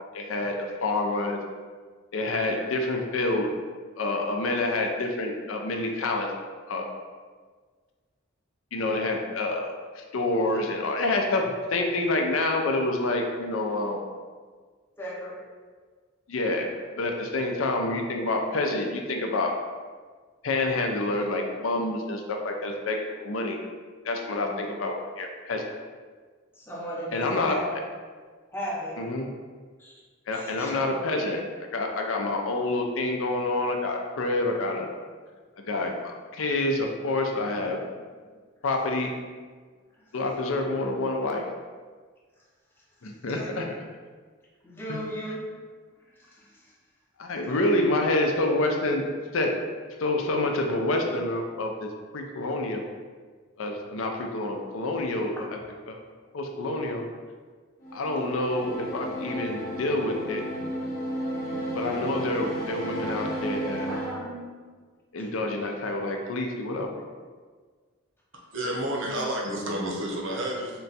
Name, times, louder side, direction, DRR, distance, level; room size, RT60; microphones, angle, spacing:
voice 1, 0.1-0.5 0.8-1.4 2.1-3.5 4.0-6.3 6.7-6.9 8.7-14.0 16.3-16.7 17.0-19.5 20.4-23.6 24.0-25.6 27.1-27.6 29.0-29.3 30.3-31.4 31.7-34.9 35.7-37.8 38.6-39.1 40.1-41.4 43.0-43.7 44.9-45.0 47.2-49.0 49.3-49.5 50.0-52.8 53.6-55.5 55.9-56.0 56.3-57.0 57.9-60.4 61.8-63.9 65.1-67.0, left 2 dB, 80° left, 2 dB, 0.5 m, -27 dB
voice 2, 15.0-15.4 24.4-24.7 26.6-27.8 28.5-29.1 29.8-29.9 30.3-30.9 43.2-43.7 44.6-45.5 46.2-46.7 47.4-48.8 63.8-64.5 65.2-65.3, equal, 10° left, -5 dB, 0.7 m, -37 dB
sound 1, 57.8-64.2, right 1 dB, 45° left, 0.7 m, -33 dB
voice 3, 68.5-70.8, right 1 dB, 65° right, -1 dB, 0.7 m, -30 dB
3.8 x 2.2 x 4.0 m, 1.5 s
head